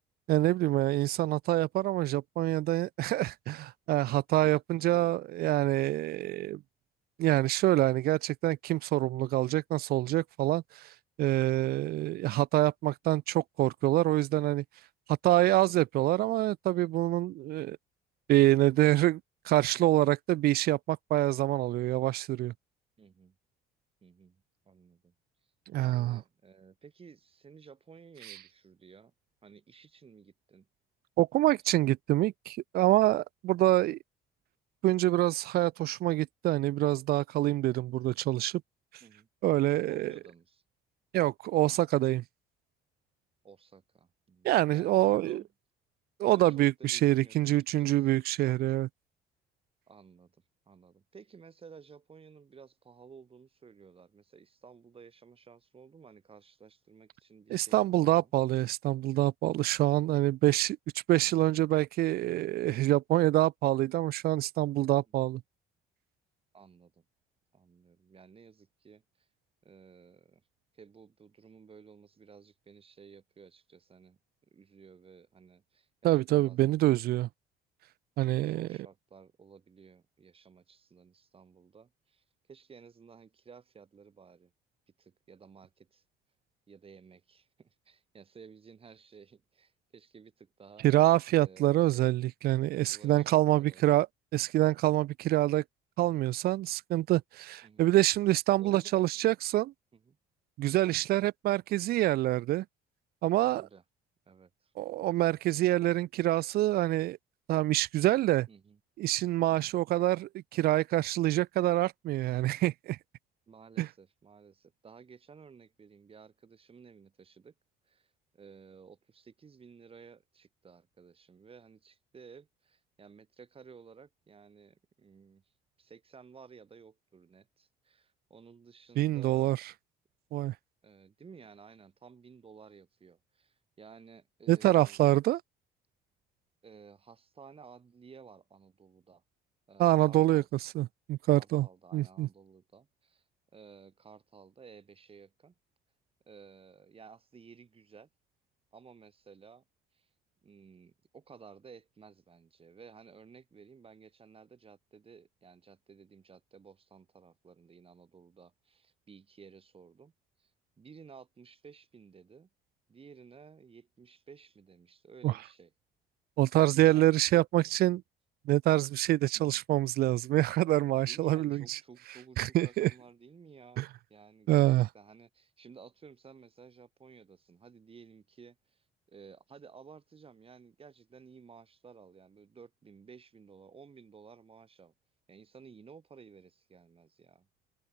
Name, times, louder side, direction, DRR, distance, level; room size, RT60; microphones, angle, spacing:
voice 1, 0.3-6.6 7.2-10.6 11.2-14.6 15.1-17.8 18.3-19.2 19.5-22.5 25.7-26.2 31.2-34.0 34.8-38.6 39.4-40.1 41.1-42.2 44.4-45.4 46.2-48.9 57.5-60.8 61.1-65.4 76.0-77.3 78.2-78.8 90.8-94.1 94.3-95.6 96.0-99.7 100.6-102.6 103.2-103.6 104.8-107.2 107.5-108.5 109.0-113.0 113.8-113.9 129.0-129.6 130.3-130.5 134.5-135.4 139.8-140.4 140.7-141.7 141.9-142.3 165.2-165.3 166.4-168.0 168.5-171.8 172.4-172.9 173.8-173.9 174.5-174.9, right 16 dB, 65° right, 0.5 m, -26 dB
voice 2, 4.4-5.2 23.0-23.3 24.0-25.1 25.8-29.1 29.4-30.7 39.0-39.3 39.9-40.6 43.4-45.5 46.2-48.1 49.9-50.4 50.7-58.3 61.2-61.4 66.5-67.0 67.5-69.3 69.6-70.4 70.7-74.2 74.5-77.0 78.2-84.5 85.0-86.0 86.7-90.9 91.3-92.1 92.9-94.0 96.0-96.3 97.6-97.9 98.6-99.1 99.9-100.2 103.5-103.8 104.3-104.7 108.5-108.8 109.5-109.8 113.5-117.5 117.8-125.4 125.8-129.6 130.8-135.0 136.6-139.2 139.7-140.5 141.2-143.2 143.5-145.5 146.3-148.1 148.7-149.6 149.9-150.1 150.4-160.1 160.4-160.5 160.8-162.5 162.9-165.7 166.8-167.4 169.3-169.6 171.1-184.9 185.3-187.5, right 6 dB, 35° right, 7.9 m, -55 dB
open air
cardioid pair, 110°, 17 cm